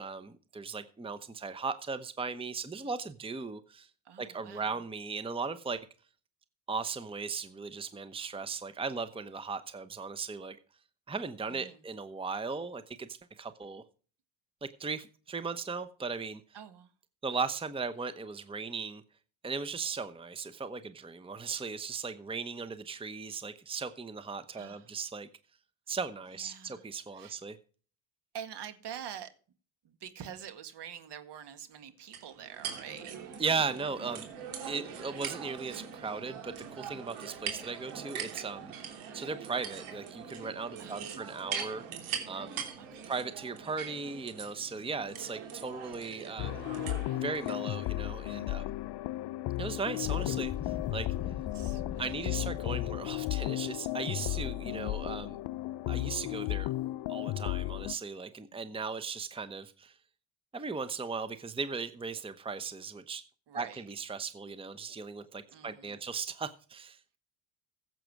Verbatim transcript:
Um, there's like mountainside hot tubs by me, so there's a lot to do like Oh, wow. around me and a lot of like awesome ways to really just manage stress. Like I love going to the hot tubs, honestly. Like I haven't done it Mm. in a while. I think it's been a couple like three three months now, but I mean, Oh, well. the last time that I went, it was raining and it was just so nice. It felt like a dream, honestly. It's just like raining under the trees, like soaking in the hot tub, just like so nice, so Yeah. peaceful, honestly. And I bet because it was raining, there weren't as many people there, right? Yeah, no, um, it, it wasn't nearly as crowded, but the cool thing about this place that I go to, it's um, so they're private. Like you can rent out a tub for an hour, um, Okay. private to your party, you know. So yeah, it's like totally um, very mellow, you know, and um, it was nice, honestly. Like I need to start going more often. It's just I used to, you know, um, I used to go there all the time, honestly. Like, and, and now it's just kind of every once in a while because they really raise their prices, which that can Right. be stressful, you know, just dealing with like the Mhm. financial stuff.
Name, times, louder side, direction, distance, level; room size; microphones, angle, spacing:
voice 1, 0.0-3.9 4.2-5.9 6.7-10.6 11.1-13.8 14.6-16.4 17.2-19.0 19.4-25.3 25.9-27.6 33.4-34.3 34.6-38.7 39.1-41.9 42.3-46.7 47.1-48.7 49.6-51.1 52.0-55.4 55.9-56.7 57.1-59.9 60.5-63.2 63.5-67.2, right 4 dB, 10° right, 0.9 m, -37 dB
voice 2, 4.1-4.7 11.5-11.8 16.5-16.9 24.5-24.8 26.4-26.8 27.1-27.4 28.3-29.3 29.8-33.2 39.0-39.1 40.8-41.3 42.9-43.1 51.5-52.3 63.5-63.8 65.5-66.0, right 9 dB, 55° right, 1.9 m, -46 dB
paisaje-sonoro-uem comida tenedor, 32.1-47.6, right 7 dB, 75° right, 3.1 m, -42 dB
sound 1, 46.4-57.9, left 17 dB, 55° left, 0.6 m, -34 dB
sound 2, 50.0-54.7, left 8 dB, 30° left, 0.9 m, -41 dB
15.0 x 7.8 x 4.7 m
supercardioid pair, 80°, 48 cm